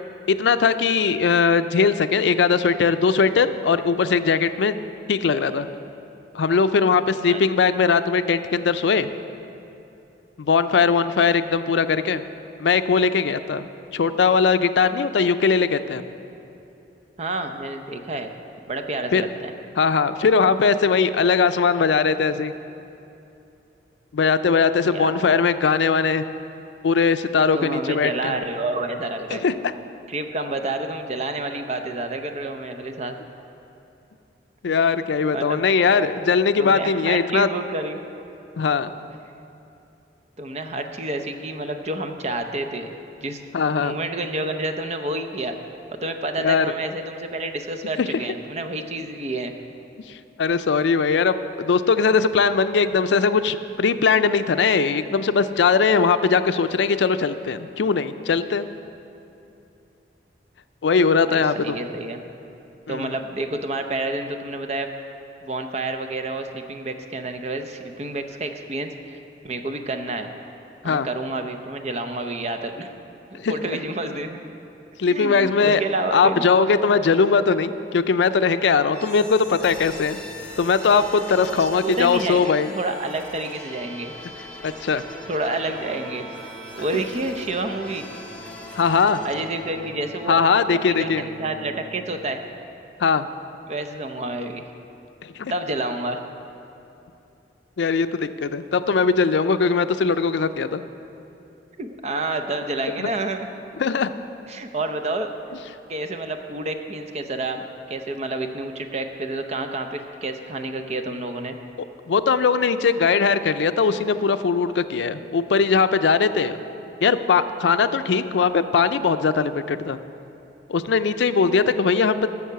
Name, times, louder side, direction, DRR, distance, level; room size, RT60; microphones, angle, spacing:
voice 1, 0.3-4.7 5.1-5.7 6.3-9.1 10.4-12.2 12.6-13.7 13.9-16.0 19.1-19.2 19.8-22.5 24.1-26.2 26.8-28.3 29.3-29.5 34.6-37.5 38.6-38.9 43.5-44.0 46.4-46.7 48.0-48.1 50.4-58.7 60.8-61.8 62.9-63.1 70.8-71.1 73.4-73.5 75.0-75.8 76.1-80.2 80.6-82.7 84.6-85.0 86.9-87.0 88.8-89.2 90.3-91.2 93.0-93.3 95.2-95.5 97.8-100.8 103.0-103.1 103.8-104.1 112.1-116.6 117.0-120.0 120.7-122.3, left 5 dB, 80° left, 12 dB, 0.4 m, -20 dB
voice 2, 17.2-18.3 18.7-19.5 24.9-25.2 27.5-29.4 30.1-33.1 34.7-34.8 35.3-35.6 36.6-38.0 40.4-43.4 43.8-45.6 45.9-49.5 61.3-62.2 62.9-64.9 65.4-70.3 70.8-72.9 73.5-74.4 75.1-76.4 81.5-84.1 85.3-86.2 86.8-88.1 89.2-90.4 90.9-92.4 93.7-94.7 95.5-96.3 101.8-103.4 104.5-105.3 105.9-111.6, right 2 dB, 40° right, 6 dB, 0.6 m, -29 dB
sound 1, 78.9-92.7, left 1 dB, 5° left, 1.4 m, -40 dB
11.0 x 7.1 x 6.8 m, 2.8 s
head